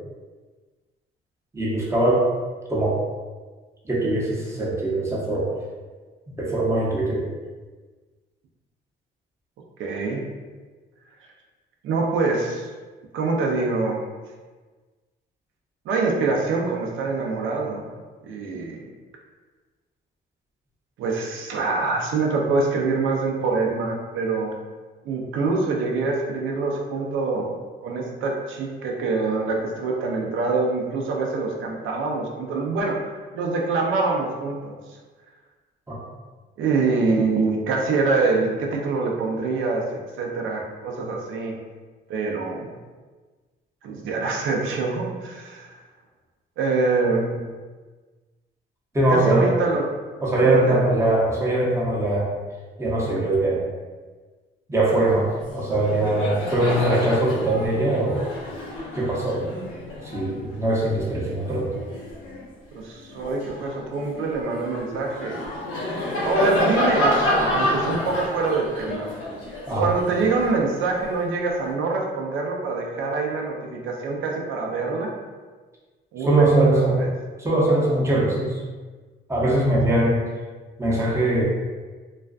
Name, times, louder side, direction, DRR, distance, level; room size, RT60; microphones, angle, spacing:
voice 1, 1.5-2.3 2.7-3.0 3.8-5.6 6.4-7.3 35.9-36.0 48.9-49.6 50.2-52.4 52.8-53.7 54.7-58.3 58.9-59.5 60.0-61.8 69.7-69.9 76.2-77.0 77.4-78.6 79.3-80.3 80.8-81.4, right 2 dB, 15° right, -5 dB, 0.7 m, -21 dB
voice 2, 9.8-10.2 11.8-12.7 13.1-14.0 15.9-17.9 18.3-18.8 21.0-24.6 25.1-27.5 27.8-34.7 36.6-39.9 40.2-41.6 42.1-42.7 43.8-45.7 46.6-47.5 49.1-49.9 50.4-50.8 62.7-65.5 65.8-65.9 66.2-69.2 69.8-75.1 76.1-77.1, right 3 dB, 80° right, 0 dB, 0.5 m, -25 dB
Laughter, 55.3-55.5 55.7-62.5 63.0-71.1, left 1 dB, 80° left, 0.8 m, -28 dB
2.4 x 2.2 x 2.3 m, 1.4 s
cardioid pair, 90°, 20 cm